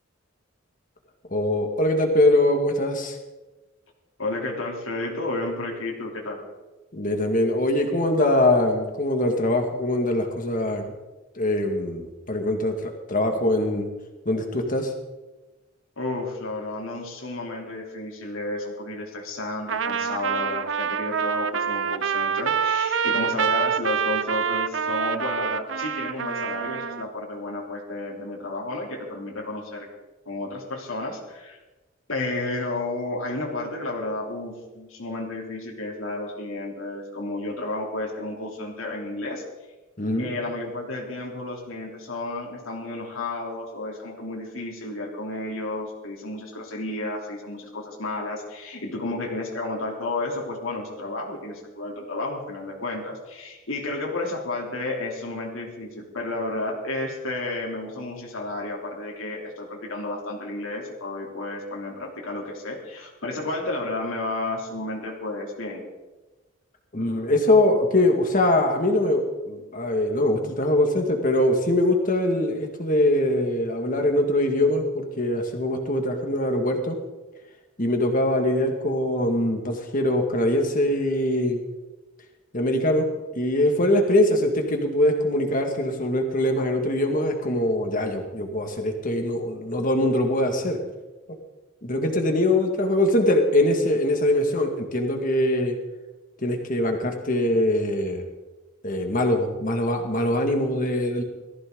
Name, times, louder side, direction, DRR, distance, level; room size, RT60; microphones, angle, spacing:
voice 1, 1.3-3.2 6.9-10.9 11.4-13.9 14.3-14.9 40.0-40.3 66.9-77.0 77.8-81.6 82.5-83.1 83.3-90.8 91.8-95.8 96.4-98.2 98.8-101.2, left 1 dB, 40° left, 4 dB, 2.1 m, -22 dB
voice 2, 4.2-6.4 16.0-29.9 30.2-31.6 32.1-39.4 40.2-65.8 91.3-91.4, left 2 dB, 90° left, -1 dB, 3.2 m, -32 dB
Trumpet, 19.7-27.1, right 7 dB, 65° right, 0.6 m, -26 dB
18.5 x 14.5 x 4.0 m, 1.1 s
head